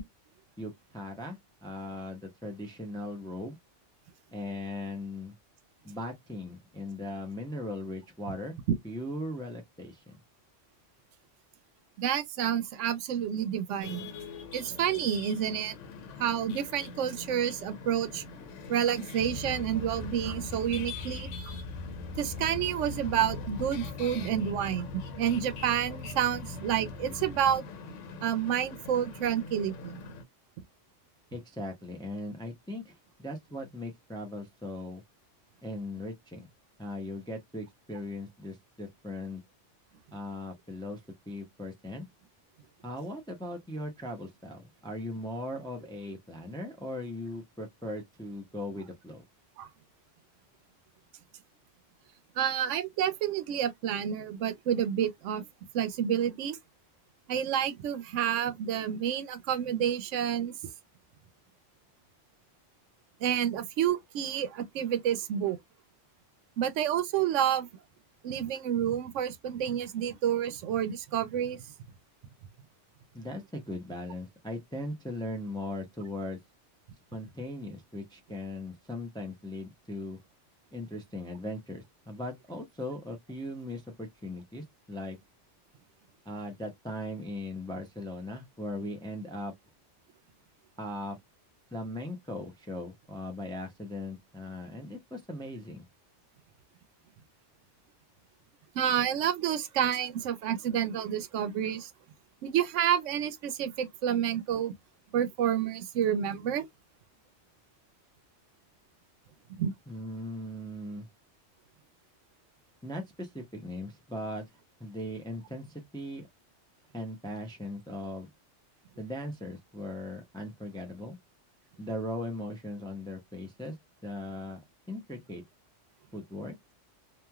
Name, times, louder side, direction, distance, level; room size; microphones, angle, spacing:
voice 1, 0.6-3.6 4.3-5.3 5.8-8.6 8.8-10.2 31.3-35.0 35.6-36.5 36.8-39.4 40.1-41.0 41.3-42.1 42.8-49.2 73.1-76.4 77.1-80.2 80.7-85.2 86.3-89.5 90.8-91.2 91.7-95.9 109.9-111.1 112.8-114.5 114.8-116.3 116.9-118.3 119.0-121.2 121.8-123.8 124.0-125.4 126.1-126.6, left 1 dB, 5° left, 0.4 m, -39 dB
voice 2, 12.0-14.1 14.5-15.8 16.2-18.2 18.7-21.5 22.2-27.6 28.2-30.0 49.6-49.7 52.4-55.4 55.7-56.6 57.3-60.5 63.2-65.6 66.6-67.7 68.2-71.6 98.7-101.9 102.4-104.7 105.1-106.7 109.5-109.7, right 9 dB, 90° right, 0.9 m, -29 dB
sound 1, 13.8-30.2, left 4 dB, 85° left, 1.0 m, -44 dB
sound 2, 19.2-27.5, left 3 dB, 60° left, 0.7 m, -41 dB
3.0 x 2.4 x 2.2 m
omnidirectional pair, 1.2 m